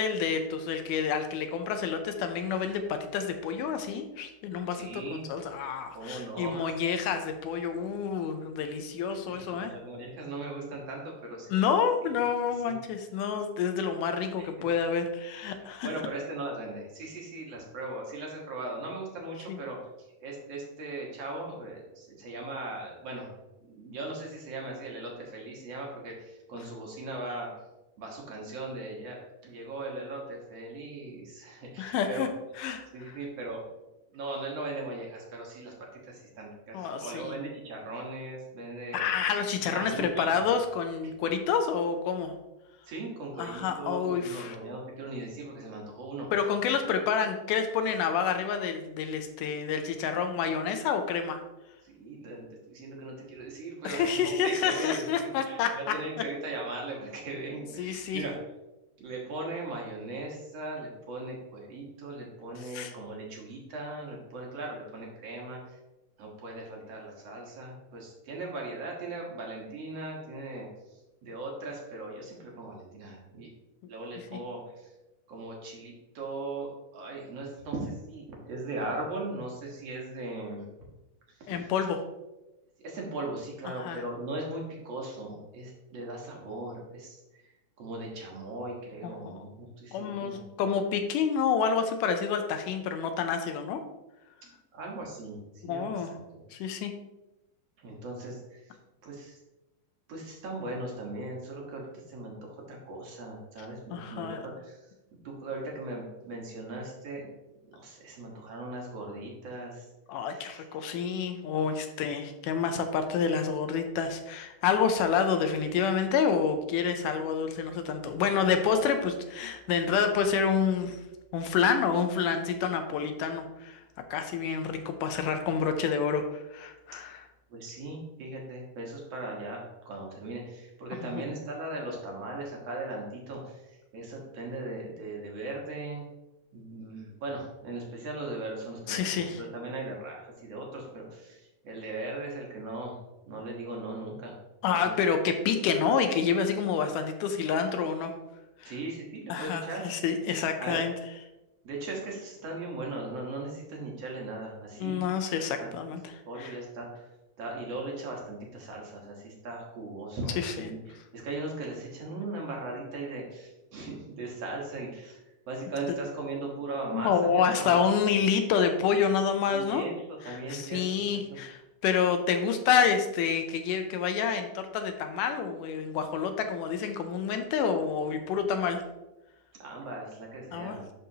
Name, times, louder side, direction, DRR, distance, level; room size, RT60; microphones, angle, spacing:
voice 1, 0.0-9.7 11.5-15.9 19.5-19.6 31.8-32.3 32.6-33.2 36.7-37.4 38.9-42.3 43.4-44.6 46.3-51.4 53.8-55.7 57.8-58.2 62.7-62.9 74.3-74.4 81.5-82.0 83.7-84.0 89.0-89.5 89.9-93.8 95.7-96.1 96.5-97.0 103.9-104.4 110.1-121.0 121.3-123.8 124.1-127.2 131.1-131.3 138.9-139.4 144.6-148.2 148.6-148.7 149.3-150.9 154.8-156.1 156.4-156.5 160.4-160.7 166.9-169.9 170.3-178.8 180.5-180.8, left 7 dB, 80° left, 7 dB, 2.1 m, -28 dB
voice 2, 4.7-5.2 5.9-6.7 9.3-11.5 12.6-12.7 14.4-14.5 15.8-19.8 20.2-23.3 23.6-27.5 28.0-32.3 32.9-33.6 34.1-40.4 42.8-46.3 51.8-58.3 59.0-65.8 66.2-70.7 71.2-73.5 73.9-74.9 75.3-80.7 81.3-81.6 82.8-87.5 87.8-90.4 94.4-95.9 96.3-96.8 97.8-98.7 99.0-99.4 100.1-102.4 102.7-104.9 105.2-107.3 107.7-109.9 110.2-110.7 127.5-136.0 136.5-143.0 143.3-144.4 144.7-144.9 148.7-149.9 150.6-150.8 151.6-155.1 155.6-155.7 156.3-157.1 157.4-165.2 165.5-167.9 169.5-169.9 170.3-170.8 171.1-171.2 179.6-180.9, right 2 dB, 55° right, -1 dB, 2.2 m, -38 dB
11.0 x 4.1 x 2.8 m, 0.98 s
omnidirectional pair, 3.7 m